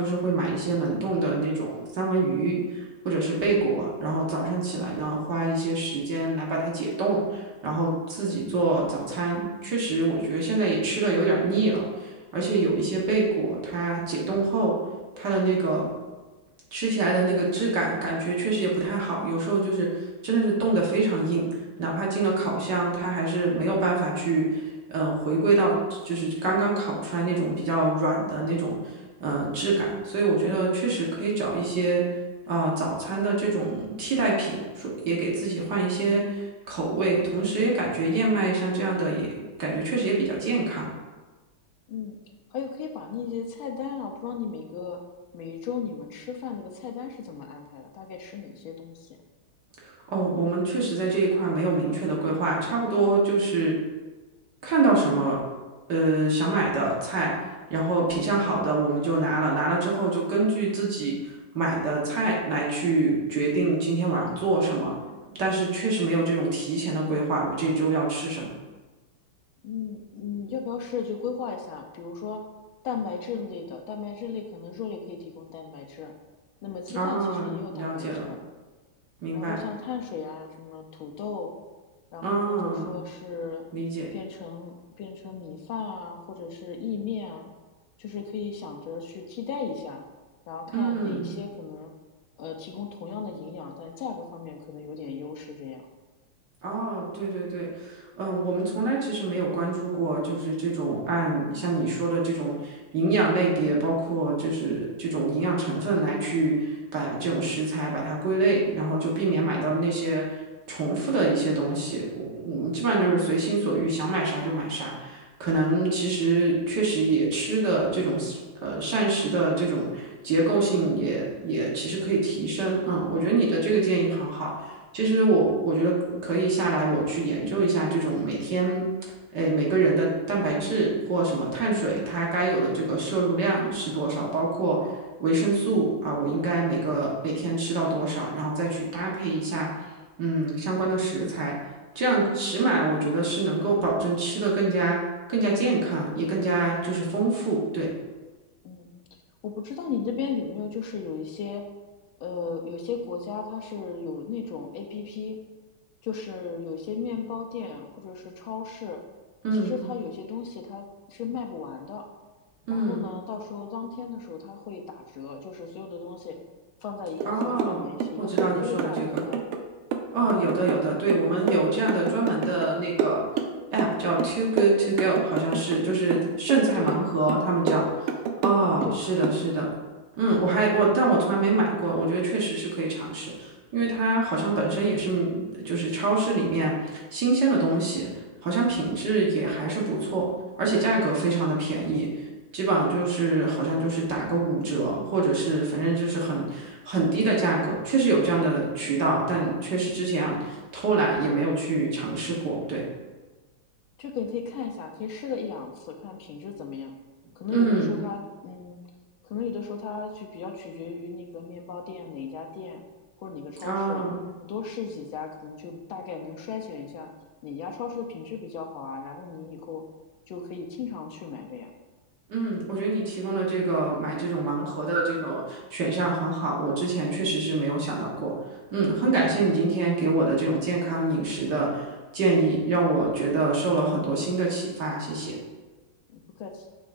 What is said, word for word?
就是会买一些冷冻的那种三文鱼或者是贝果，然后早上起来呢花一些时间来把它解冻，然后自己做早餐。确实我觉得现在也吃的有点腻了，而且有一些贝果它解冻后它的那个吃起来的那个质感感觉确实也不太好，有时候就是真的是冻得非常硬，哪怕进了烤箱它还是没有办法去呃回归到就是刚刚烤出来那种比较软的那种呃质感。所以我觉得确实可以找一些啊、呃、早餐的这种替代品，也给自己换一些口味，同时也感觉燕麦像这样的也感觉确实也比较健康。嗯，还有可以把那些菜单啊，不知道你每个每一周你们吃饭那个菜单是怎么安排的？大概吃哪些东西？哦，我们确实在这一块没有明确的规划，差不多就是看到什么呃想买的菜，然后品相好的我们就拿了，拿了之后就根据自己买的菜来去决定今天晚上做什么，但是确实没有这种提前的规划，我这周要吃什么。嗯嗯，要不要试着去规划一下？比如说蛋白质类的，蛋白质类可能肉类可以提供蛋白质，那么鸡蛋其实也有蛋白质。了解了，明白。然后像碳水啊，什么土豆，然后或者说是理解变成变成米饭啊，或者是意面啊，就是可以想着去替代一下，然后看哪一些可能呃提供同样的营养，在价格方面可能有点优势这样。哦，对对对，嗯，我们从来其实没有关注过，就是这种按像你说的这种营养类别，包括就是这种营养成分来去把这种食材把它归类，然后就避免买到那些重复的一些东西。我我们基本上就是随心所欲，想买啥就买啥。可能其实确实也吃的这种呃膳食的这种结构性也也其实可以提升。嗯，我觉得你的这个建议很好。其实我我觉得可以下来我去研究一下这种每天，哎每个人的蛋白质或什么碳水它该有的这个摄入量是多少，包括维生素啊，我应该每个每天吃到多少，然后再去搭配一下嗯相关的食材，这样起码我觉得是能够保证吃的更加更加健康，也更加就是丰富，对。嗯，我不知道你这边有没有就是有一些。呃，有些国家它是有那种 A P P， 就是有些面包店或者是超市，其实它有些东西它是卖不完的，然后呢，到时候当天的时候它会打折，就是所有的东西放在一个盒子里面去。我知道你说的这个。哦，有的有的，对，我们有这样的专门的那个 app 叫 Too Good To Go， 好像是就是剩菜盲盒，他们叫。哦，是的，是的。嗯，我还我但我从来没买过，我觉得确实是可以尝试，因为它好像本身也是就是超市里面新鲜的东西，好像品质也还是不错，而且价格非常的便宜，基本上就是好像就是打个五折，或者是反正就是很很低的价格，确实有这样的渠道，但确实之前偷懒也没有去尝试过，对。这个你可以看一下，可以试个一两次，看品质怎么样，可能有的时候它嗯。可能有的时候它去比较取决于那个面包店哪家店或者哪个超市，啊、你多试几家，可能就大概能筛选一下哪家超市的品质比较好啊，然后你以后就可以经常去买这样。嗯，我觉得你提供的这个买这种盲盒的这个选项很好，我之前确实是没有想到过。嗯，很感谢你今天给我的这种健康饮食的建议，让我觉得受了很多新的启发，谢谢。不客气。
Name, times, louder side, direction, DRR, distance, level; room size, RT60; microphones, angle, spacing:
voice 1, 0.0-14.7 15.2-15.9 16.7-21.5 21.8-25.8 26.0-28.9 29.2-32.0 32.5-39.3 39.6-40.9 49.8-53.8 54.6-55.4 55.9-57.3 57.7-61.2 61.5-64.9 65.4-68.5 76.9-78.3 79.2-79.6 82.2-83.0 83.7-84.1 90.7-91.4 96.6-110.2 110.7-128.8 129.3-134.9 135.2-139.7 140.2-141.5 142.0-145.0 145.3-147.9 159.4-159.8 162.7-163.1 167.3-167.9 168.2-169.1 170.1-173.2 173.7-177.9 178.4-179.7 180.2-188.1 188.4-190.3 190.6-192.3 192.5-202.8 207.5-208.0 213.6-214.2 222.3-228.3 228.7-235.3, right 3 dB, 55° right, -3 dB, 1.8 m, -25 dB
voice 2, 22.4-22.8 41.9-42.2 42.5-45.0 45.3-49.1 69.6-72.4 72.8-76.1 76.6-78.4 79.3-81.5 82.1-83.6 84.1-87.5 88.0-90.0 90.5-91.9 92.4-95.8 113.1-113.5 131.6-132.0 146.7-147.1 148.6-148.9 149.4-151.6 152.2-155.4 156.0-159.0 159.5-162.0 162.7-166.4 166.8-169.4 170.2-170.5 176.7-177.0 178.8-179.3 198.6-198.9 204.0-206.9 207.4-208.8 209.2-212.8 213.2-214.0 214.4-217.1 217.4-219.8 220.3-221.7 236.1-236.7, left 6 dB, 80° left, 4 dB, 1.5 m, -35 dB
sound 1, 167.2-167.8 168.0-169.6 169.9-172.7 173.0-173.9 174.2-175.8 176.1-177.0 177.3-178.9 179.2-179.4, right 6 dB, 90° right, 1.5 m, -28 dB
8.2 x 6.1 x 2.5 m, 1.2 s
omnidirectional pair, 2.3 m